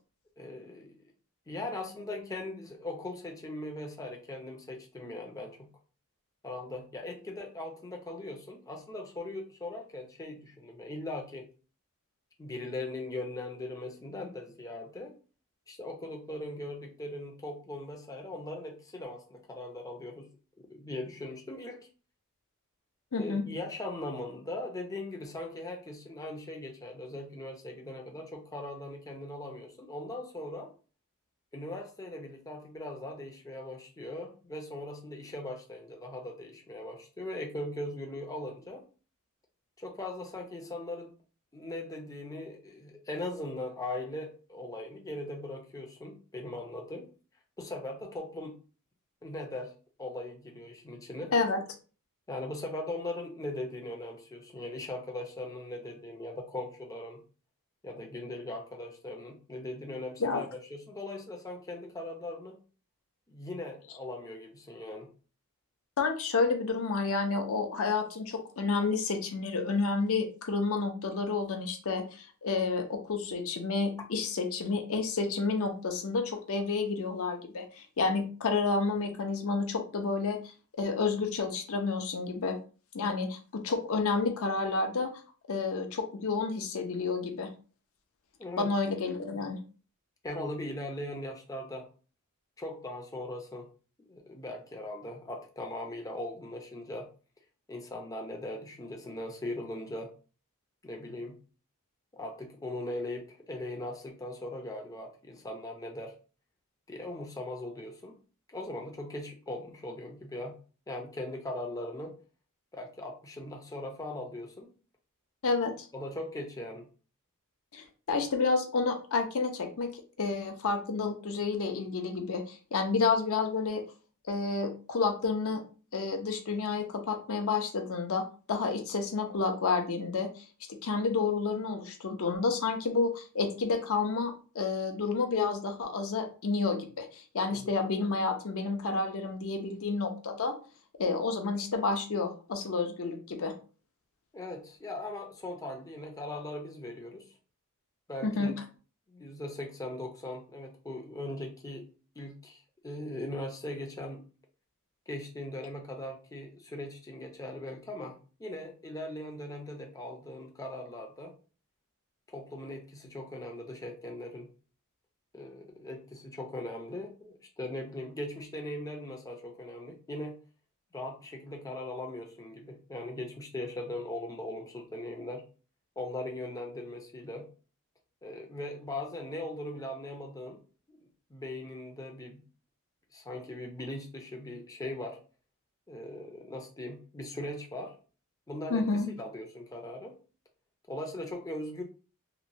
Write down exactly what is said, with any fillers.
Eee, yani aslında kendi okul seçimimi vs. kendim seçtim yani ben çok herhalde. Ya etkide altında kalıyorsun. Aslında soruyu sorarken şey düşündüm ya illa ki birilerinin yönlendirmesinden de ziyade işte okudukların, gördüklerin, toplum vesaire onların etkisiyle aslında kararlar alıyoruz diye düşünmüştüm. İlk Hı e, hı. yaş anlamında dediğim gibi sanki herkes için aynı şey geçerli. Özellikle üniversiteye gidene kadar çok kararlarını kendin alamıyorsun. Ondan sonra üniversiteyle birlikte artık biraz daha değişmeye başlıyor ve sonrasında işe başlayınca daha da değişmeye başlıyor ve ekonomik özgürlüğü alınca çok fazla sanki insanların ne dediğini en azından aile olayını geride bırakıyorsun benim anladığım. Bu sefer de toplum ne der olayı giriyor işin içine. Evet. Yani bu sefer de onların ne dediğini önemsiyorsun. Yani iş arkadaşlarının ne dediğini ya da komşuların ya da gündelik arkadaşlarının ne dediğini Ya önemsemeye başlıyorsun. Dolayısıyla sen kendi kararlarını yine alamıyor gibisin yani. sanki şöyle bir durum var, yani, o hayatın çok önemli seçimleri, önemli kırılma noktaları olan, işte, eee, okul seçimi, iş seçimi, eş seçimi noktasında çok devreye giriyorlar gibi. Yani, karar alma mekanizmanı çok da, böyle, eee, özgür çalıştıramıyorsun gibi. Yani, bu çok önemli kararlarda, eee, çok yoğun hissediliyor gibi. Bana Evet. öyle geliyor yani. Herhalde bir ilerleyen yaşlarda çok daha sonrası e, belki herhalde artık tamamıyla olgunlaşınca insanlar ne der düşüncesinden sıyrılınca ne bileyim artık onu eleyip eleğini astıktan sonra galiba artık insanlar ne der diye umursamaz oluyorsun. O zaman da çok geç olmuş oluyor gibi ya. Yani kendi kararlarını belki altmışından sonra falan alıyorsun. Evet. O da çok geç yani. Ya, işte, biraz onu erkene çekmek, eee, farkındalık düzeyiyle ilgili gibi. Yani, biraz biraz, böyle, eee, kulaklarını, eee, dış dünyaya kapatmaya başladığında, daha iç sesine kulak verdiğinde, işte, kendi doğrularını oluşturduğunda sanki bu etkide kalma, eee, durumu biraz daha aza iniyor gibi. Yani, Hı işte, hı. "Ya, benim hayatım, benim kararlarım." diyebildiğin noktada, eee, o zaman, işte, başlıyor asıl özgürlük gibi. Evet ya ama son tahlilde yine kararları biz veriyoruz. Hı hı. Belki yüzde seksen doksan evet bu önceki ilk e, üniversiteye geçen geçtiğin döneme kadarki süreç için geçerli belki ama yine ilerleyen dönemde de aldığın kararlarda toplumun etkisi çok önemli. Dış etkenlerin e, etkisi çok önemli. İşte ne bileyim geçmiş deneyimlerin mesela çok önemli. Yine rahat bir şekilde karar alamıyorsun gibi. Yani geçmişte yaşadığın olumlu olumsuz deneyimler onların yönlendirmesiyle e, ve bazen ne olduğunu bile anlayamadığın beyninde bir sanki bir bilinç dışı bir şey var. E, nasıl diyeyim? Bir süreç var. Hı Bunların hı. etkisiyle alıyorsun kararı. Dolayısıyla çok özgür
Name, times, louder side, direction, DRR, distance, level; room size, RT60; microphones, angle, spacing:
voice 1, 0.4-1.1 1.5-5.7 6.4-11.5 12.4-15.1 15.7-20.3 20.6-21.9 23.2-30.7 31.5-38.8 39.8-41.1 41.5-47.1 47.6-48.6 49.2-49.7 50.0-51.3 52.3-57.2 57.8-62.6 63.3-65.1 88.4-88.7 90.2-91.9 92.6-93.7 94.0-97.1 97.7-100.1 100.8-101.4 102.1-106.1 106.9-108.1 108.5-110.6 110.9-112.2 112.7-114.7 115.9-116.9 137.5-137.7 144.3-147.3 148.1-148.6 149.1-151.9 152.2-154.3 155.1-161.3 162.3-164.5 165.3-170.4 170.9-175.4 176.0-177.5 178.2-180.6 180.9-182.4 183.1-185.2 185.9-187.9 188.5-190.2 190.9-191.8, left 1 dB, 15° left, 2 dB, 0.5 m, -40 dB
voice 2, 23.1-23.4 51.3-51.6 60.2-60.4 66.0-80.4 80.8-82.6 82.9-85.1 85.5-87.5 88.6-89.6 115.4-115.9 117.7-119.9 120.2-123.8 124.3-125.6 125.9-128.2 128.5-130.4 130.8-140.5 141.0-143.5 148.2-148.5 188.7-189.1, left 4 dB, 65° left, 5 dB, 0.5 m, -30 dB
3.0 x 2.2 x 2.6 m, 0.36 s
head